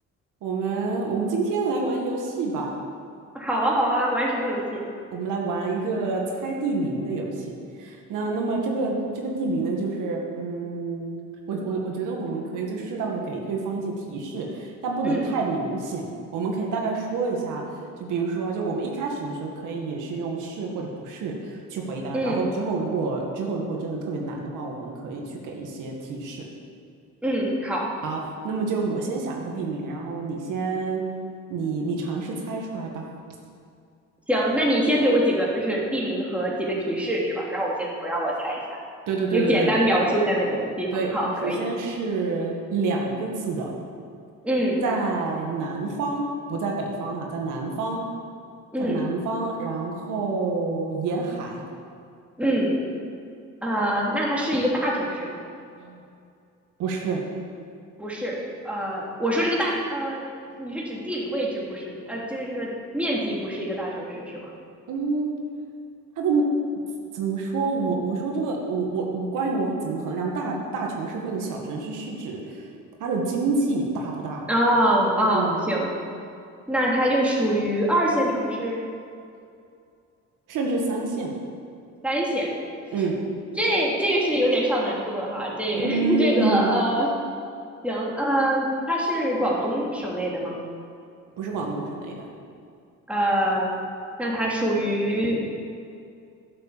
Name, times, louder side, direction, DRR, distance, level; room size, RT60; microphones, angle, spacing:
voice 1, 0.4-2.7 5.1-11.2 11.5-17.6 18.0-26.4 28.0-28.2 28.4-31.0 31.5-33.1 39.1-39.7 40.9-41.1 41.4-43.7 44.8-48.0 48.8-51.6 55.8-56.0 56.8-57.2 64.9-65.3 66.2-66.5 67.1-72.6 73.0-74.5 75.2-75.6 80.5-81.3 82.9-83.2 85.8-86.8 91.4-92.2, right 3 dB, 85° right, -1 dB, 2.0 m, -28 dB
voice 2, 3.3-4.8 15.0-15.3 22.1-22.4 27.2-27.9 34.3-38.6 39.3-41.6 44.4-44.8 48.7-49.0 52.4-52.8 53.6-55.4 58.0-58.4 58.6-60.2 60.6-64.4 74.5-75.9 76.7-78.8 82.0-82.5 83.6-87.1 87.8-90.5 93.1-93.7 94.2-95.4, equal, 5° right, -4 dB, 3.1 m, -24 dB
11.5 x 7.9 x 7.4 m, 2.4 s
cardioid pair, 90°, 30 cm